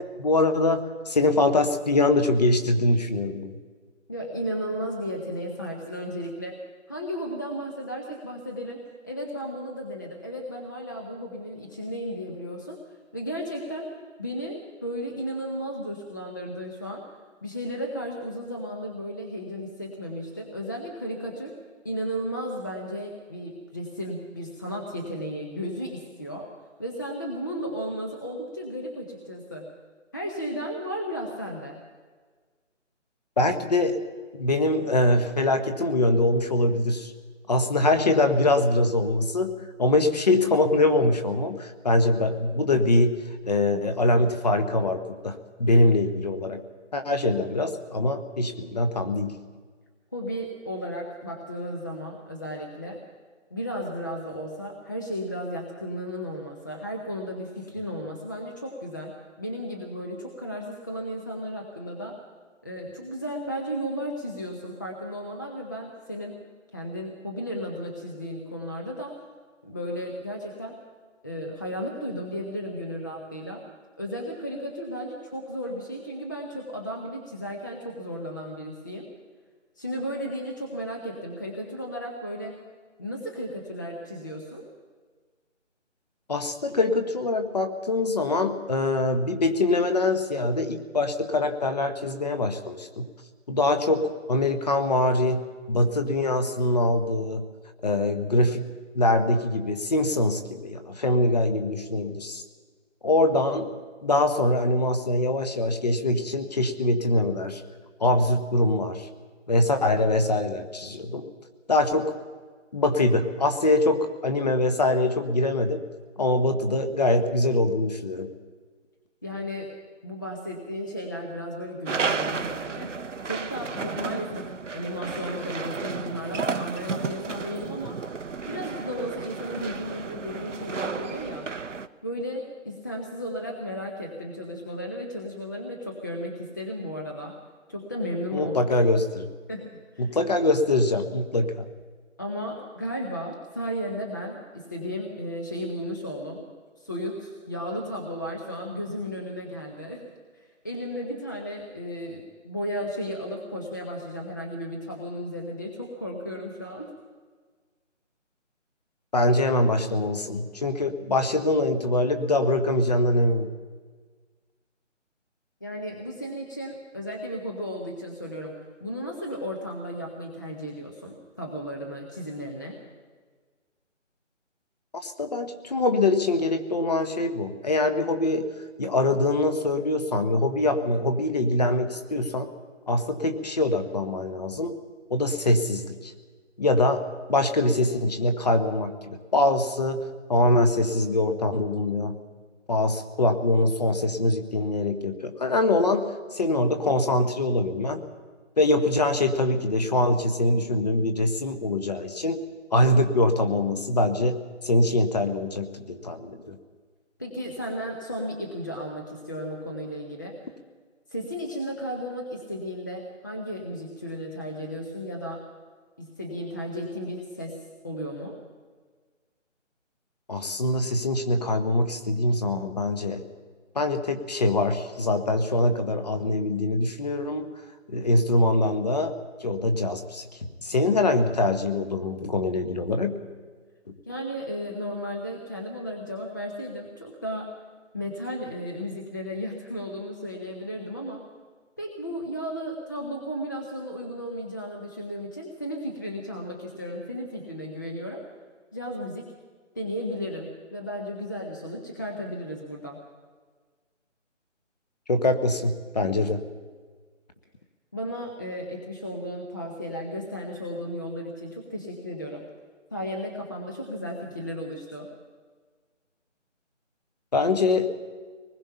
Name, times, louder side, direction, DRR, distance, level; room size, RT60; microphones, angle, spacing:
voice 1, 0.0-3.6 33.4-34.0 34.3-37.1 37.5-46.6 46.9-49.4 86.3-93.1 93.5-97.5 97.8-98.7 98.9-102.4 103.0-103.7 104.0-107.6 108.0-109.1 109.5-111.2 111.7-112.1 112.7-115.8 116.2-118.3 138.3-139.3 140.0-141.7 159.1-163.5 175.0-178.5 178.8-182.5 182.9-184.7 185.1-186.1 186.6-192.1 192.7-198.1 198.6-202.4 202.7-206.6 220.3-223.2 223.7-227.5 227.9-230.2 230.6-233.2 255.1-256.5 267.3-267.9, left 2 dB, 35° left, 8 dB, 1.3 m, -23 dB
voice 2, 4.1-6.6 6.9-12.8 13.1-13.9 14.2-17.0 17.4-21.5 21.8-26.5 26.8-29.7 30.1-31.8 45.7-45.8 47.2-47.4 50.1-53.0 53.5-62.2 62.6-66.3 66.7-69.1 69.6-70.7 71.2-73.6 74.0-79.1 79.8-82.5 83.0-84.6 119.2-119.7 120.0-122.9 123.2-128.0 128.4-131.5 132.0-137.4 137.7-138.6 139.5-140.1 142.2-146.5 146.8-150.0 150.3-156.9 165.6-172.8 207.2-210.3 211.1-215.4 216.0-217.6 217.8-218.4 234.1-237.5 237.9-241.2 241.8-248.2 248.7-249.3 249.8-253.0 257.9-262.4 262.9-265.1, equal, 15° left, 0 dB, 0.8 m, -34 dB
sound 1, 121.9-131.9, right 5 dB, 75° right, 1.0 m, -33 dB
24.0 x 20.0 x 5.7 m, 1.5 s
figure-of-eight pair, 165°, 38 cm